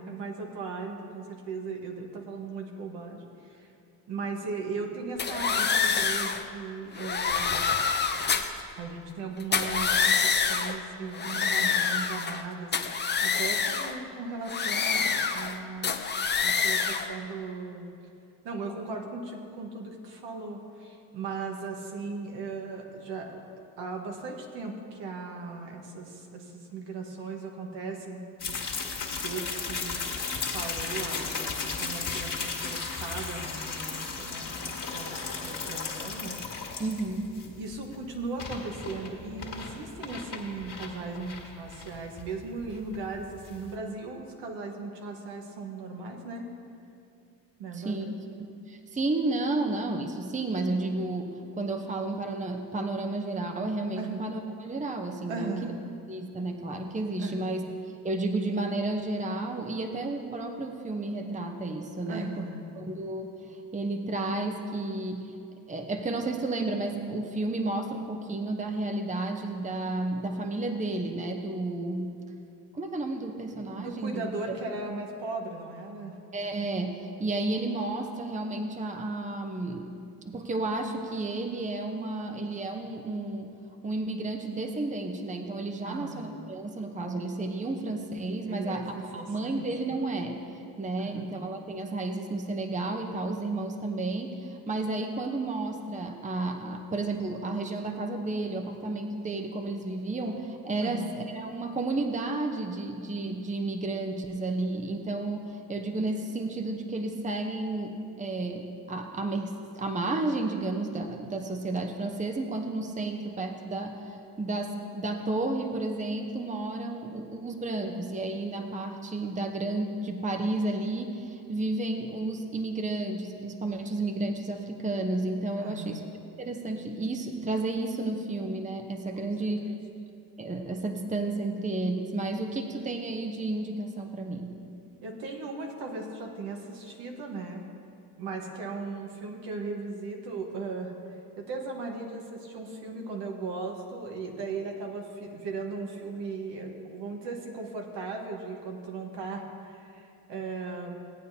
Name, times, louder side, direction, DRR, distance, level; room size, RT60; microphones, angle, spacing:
voice 1, 0.0-3.7 4.1-7.6 8.8-12.7 13.0-16.0 16.4-17.9 18.4-23.4 23.8-28.6 29.0-30.1 30.5-35.2 35.4-36.4 37.5-46.5 47.6-48.1 53.9-54.2 55.3-55.8 57.2-57.5 62.1-62.7 73.8-76.2 85.8-86.3 88.4-89.7 91.0-91.3 100.8-101.1 125.6-126.0 129.2-129.8 135.0-137.7 138.2-151.0, right 3 dB, 65° right, 1 dB, 1.5 m, -37 dB
sound 1, 5.2-6.4 7.0-8.6 9.4-10.8 11.1-12.4 12.7-13.9 14.5-15.5 15.8-17.1, left 5 dB, 25° left, 0.7 m, -26 dB
sound 2, 28.4-43.8, left 4 dB, 45° left, 2.0 m, -35 dB
voice 2, 36.8-37.3 47.7-48.1 48.7-55.7 56.1-57.6 58.0-62.5 62.8-65.4 65.7-72.2 72.7-74.2 76.3-79.9 80.2-83.5 83.8-90.4 90.8-126.0 126.4-129.6 130.4-134.6, right 2 dB, 15° right, 4 dB, 0.9 m, -32 dB
17.0 x 8.8 x 2.8 m, 2.6 s
hypercardioid pair, 60°, 44 cm